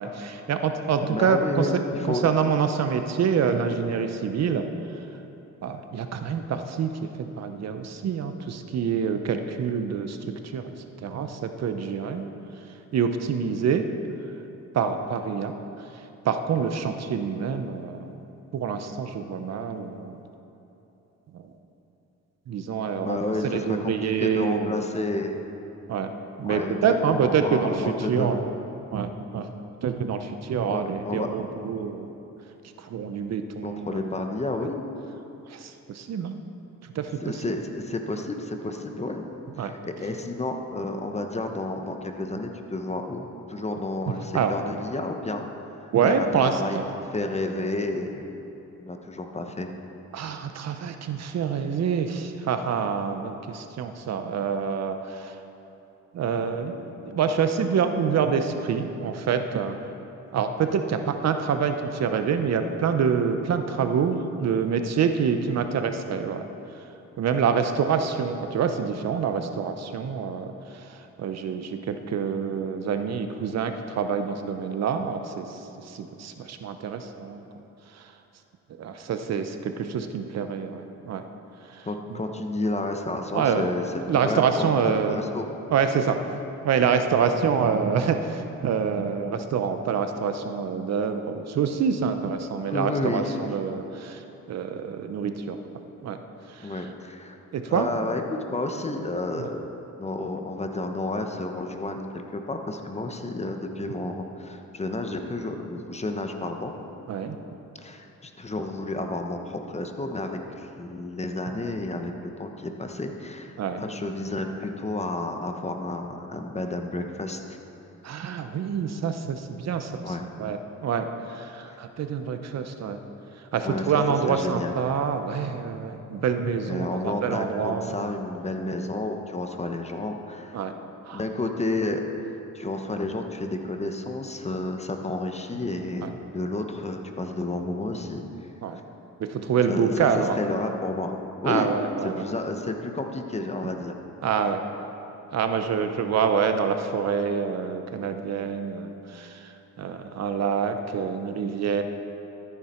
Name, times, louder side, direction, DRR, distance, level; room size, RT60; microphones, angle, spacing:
voice 1, 0.0-1.8 2.1-4.7 5.6-10.7 11.0-12.3 12.9-13.9 14.7-15.9 16.2-18.1 18.5-20.2 21.3-21.4 22.5-23.2 23.4-24.8 25.9-28.5 28.9-29.5 29.8-32.1 32.8-34.1 35.5-36.3 36.8-37.4 39.6-39.7 44.3-44.5 45.9-46.8 50.1-55.4 56.1-59.8 60.3-66.4 67.2-77.4 77.9-78.1 78.7-81.2 81.7-81.9 83.3-83.7 84.1-85.2 85.7-86.2 86.6-94.2 94.5-95.6 96.0-96.2 96.5-96.8 97.5-97.9 99.4-99.5 107.1-107.4 113.6-113.8 118.0-120.1 120.4-123.0 123.5-128.1 130.5-130.7 131.0-131.2 136.0-136.1 138.6-138.8 139.2-140.4 141.4-142.2 144.2-144.6 145.3-151.8, right 6 dB, 60° right, 7 dB, 0.8 m, -26 dB
voice 2, 1.1-2.3 23.0-25.4 26.4-28.4 30.7-31.3 33.6-34.8 37.2-39.3 39.6-45.5 45.8-46.8 47.1-48.2 48.8-49.7 81.8-83.8 84.1-85.4 92.7-93.3 96.6-97.4 97.7-99.6 100.0-106.7 107.8-112.1 112.4-117.6 120.0-120.3 121.7-121.8 123.6-124.0 124.3-124.7 126.7-130.6 131.1-138.2 139.7-141.1 141.4-141.7 142.2-144.0, left 2 dB, 20° left, 5 dB, 1.0 m, -31 dB
13.5 x 9.6 x 4.5 m, 3.0 s
cardioid pair, 90°, 30 cm